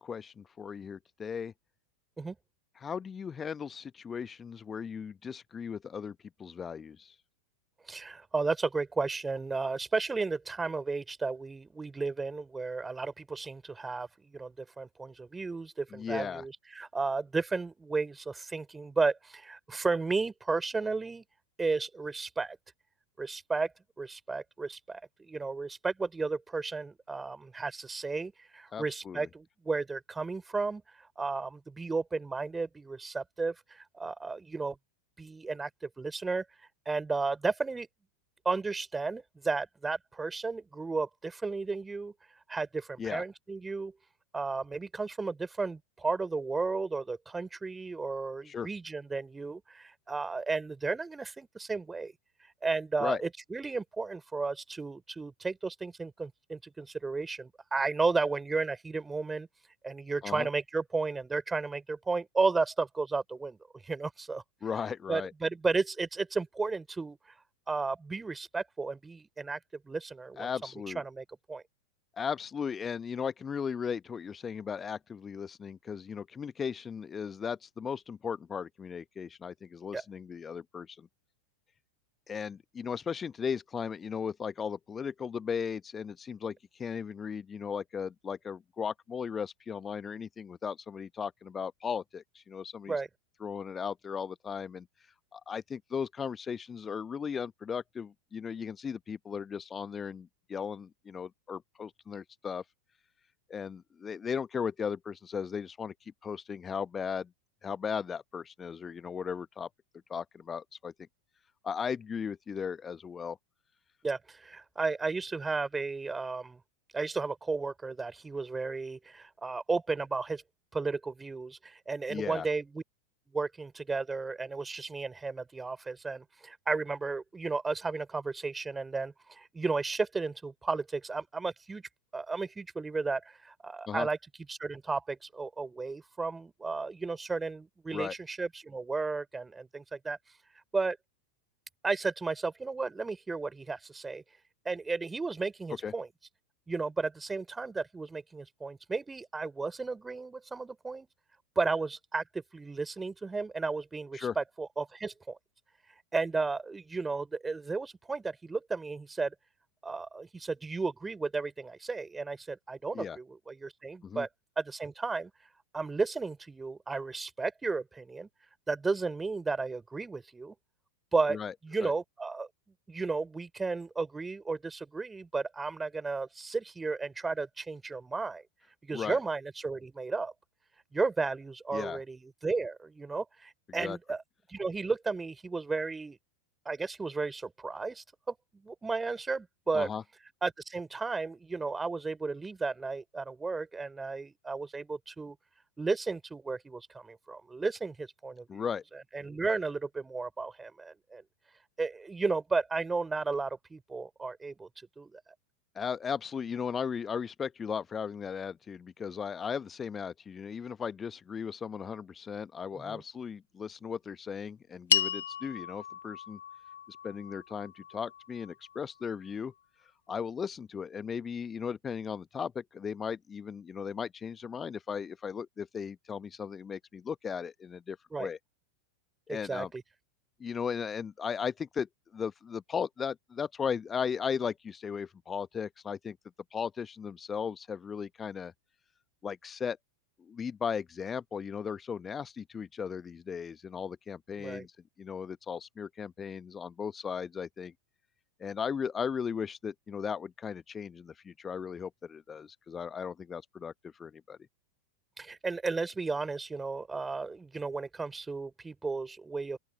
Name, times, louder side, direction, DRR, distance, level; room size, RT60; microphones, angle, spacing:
voice 1, 0.0-1.5 2.8-7.1 15.9-16.4 28.7-29.3 43.0-43.2 48.4-48.7 53.0-53.2 60.2-60.5 64.6-65.3 70.4-71.0 72.2-81.1 82.3-92.9 93.4-94.9 95.3-102.6 103.5-105.9 106.2-107.3 107.6-109.7 110.1-110.9 111.6-113.4 122.1-122.4 133.9-134.1 137.9-138.1 145.8-145.9 154.1-154.3 162.9-163.2 164.0-164.3 171.3-171.5 171.8-171.9 178.9-179.2 181.7-182.0 183.8-184.0 189.7-190.0 198.5-198.8 205.7-216.4 216.9-219.5 220.1-228.4 229.3-229.7 230.4-236.2 236.5-238.5 239.2-239.8 240.2-244.7 245.0-247.7 248.4-254.4, left 6 dB, 20° left, 1.1 m, -36 dB
voice 2, 7.9-21.2 21.6-22.6 23.2-23.7 24.0-30.8 31.2-34.8 35.2-36.4 36.9-37.9 38.5-42.1 42.5-43.9 44.3-52.1 52.6-59.5 59.8-63.6 63.8-64.4 65.1-67.2 67.7-69.6 69.9-70.5 71.0-71.6 79.9-80.0 92.9-93.1 114.0-116.6 116.9-120.4 120.7-122.8 123.3-134.2 134.5-140.2 140.7-141.0 141.8-144.2 144.7-146.1 146.7-151.1 151.6-155.4 156.1-159.3 159.8-164.3 164.6-165.3 165.7-168.3 168.7-170.6 171.1-171.4 171.6-172.5 172.9-178.4 178.8-180.3 180.9-184.2 184.5-186.2 186.7-189.9 190.4-195.4 195.8-198.6 199.1-201.2 201.8-204.7 205.0-205.2 212.7-213.0 228.1-228.3 229.3-229.7 244.4-244.7 255.2-259.6, right 4 dB, 10° right, 5.2 m, -33 dB
sound 1, 214.9-219.4, left 9 dB, 65° left, 0.7 m, -34 dB
open air
figure-of-eight pair, 90°, 0 cm